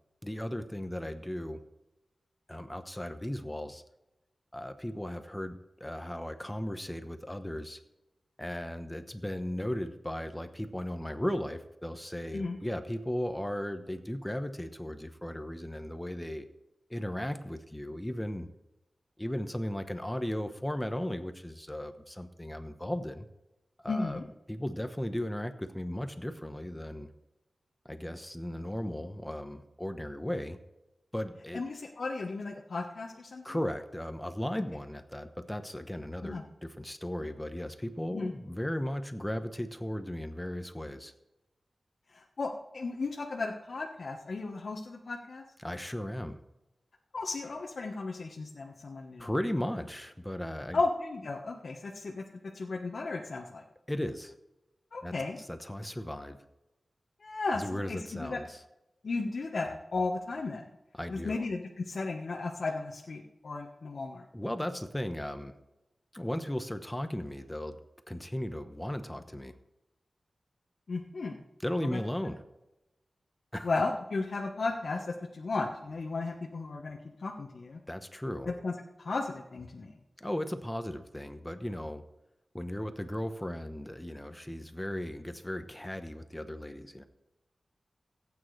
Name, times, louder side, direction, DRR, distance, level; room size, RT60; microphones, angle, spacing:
voice 1, 0.2-1.6 2.5-3.8 4.5-7.8 8.4-16.5 16.9-18.5 19.2-23.3 23.8-24.2 24.5-27.1 27.8-30.6 31.1-31.6 33.4-41.1 45.6-46.4 49.2-50.8 53.9-54.3 55.0-56.4 57.5-58.6 61.0-61.5 64.3-65.6 66.1-67.8 68.1-69.6 71.6-72.4 73.5-73.7 77.9-78.5 80.2-82.0 82.5-87.1, left 1 dB, 10° left, 9 dB, 1.0 m, -36 dB
voice 2, 23.9-24.2 31.5-33.4 36.2-36.4 38.1-38.3 42.1-45.4 47.1-49.3 50.7-52.2 52.5-53.6 54.9-55.4 57.2-58.4 59.0-60.6 61.1-64.3 70.9-71.4 71.9-72.0 73.6-75.0 75.3-77.8 78.5-78.7 79.0-79.9, left 3 dB, 70° left, -2 dB, 1.2 m, -34 dB
17.0 x 8.9 x 3.3 m, 0.93 s
wide cardioid pair, 70°, 0 cm